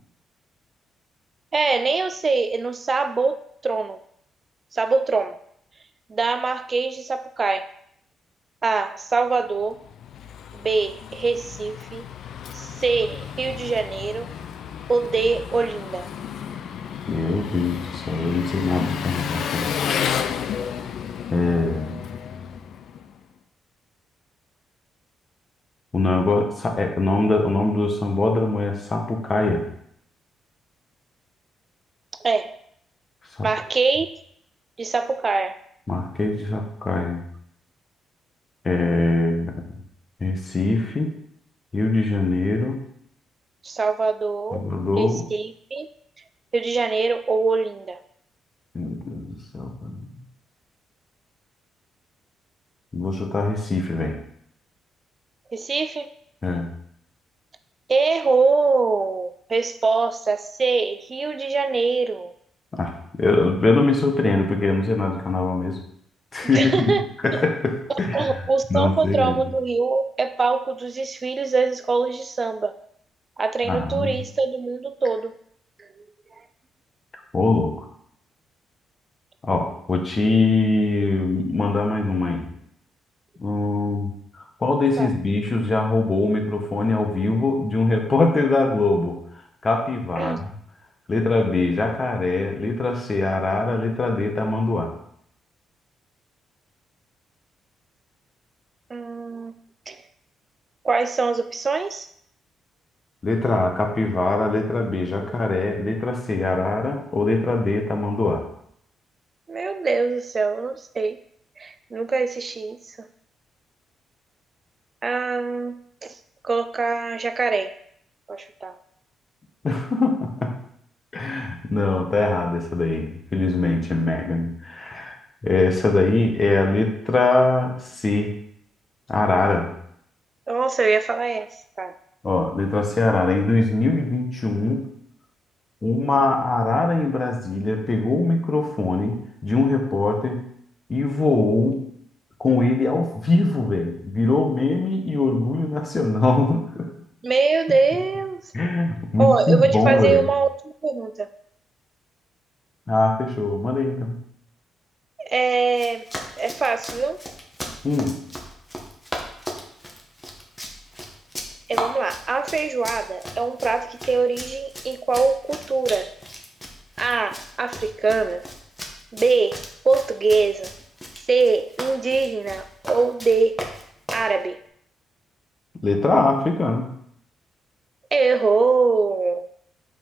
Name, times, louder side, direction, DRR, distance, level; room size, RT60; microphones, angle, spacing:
voice 1, 1.5-4.0 4.7-5.4 6.1-7.7 8.6-9.8 10.6-12.0 12.5-14.3 14.9-16.1 32.2-32.5 33.4-34.1 34.8-35.6 43.6-44.6 45.0-45.9 46.5-48.0 55.5-56.1 57.9-62.3 66.5-67.1 67.3-67.4 67.9-72.7 73.4-75.3 85.0-85.1 90.2-90.4 98.9-99.5 99.9-100.0 100.8-102.1 109.5-111.2 111.6-113.1 115.0-116.2 116.4-117.7 118.3-118.7 130.5-131.5 131.8-131.9 147.2-148.4 149.2-150.5 150.8-151.3 155.2-156.1 156.4-157.2 161.7-166.1 167.0-168.4 169.1-170.7 171.3-173.7 174.1-174.6 178.1-179.5, right 4 dB, 35° right, 10 dB, 0.4 m, -23 dB
Engine, 9.6-23.2, left 8 dB, 70° left, 0.4 m, -32 dB
voice 2, 17.1-19.7 21.3-22.0 25.9-29.7 33.3-33.5 35.9-37.2 38.6-39.5 40.2-41.1 41.7-42.8 44.5-45.2 48.7-50.2 52.9-54.2 56.4-56.7 62.7-65.8 66.3-66.9 67.2-68.3 68.7-69.4 73.6-74.2 77.3-77.8 79.4-82.5 83.4-89.2 89.6-90.5 91.1-94.9 103.2-108.5 119.6-120.6 121.1-125.2 125.4-128.3 129.1-129.7 132.2-134.9 135.8-140.4 140.9-141.8 142.4-146.9 148.5-150.2 152.9-154.2 157.8-158.2 175.8-176.9, left 3 dB, 35° left, 3 dB, 1.4 m, -22 dB
Run, 155.7-174.3, equal, 10° left, 1.3 m, -36 dB
5.7 x 4.9 x 5.5 m, 0.69 s
cardioid pair, 90°, 0 cm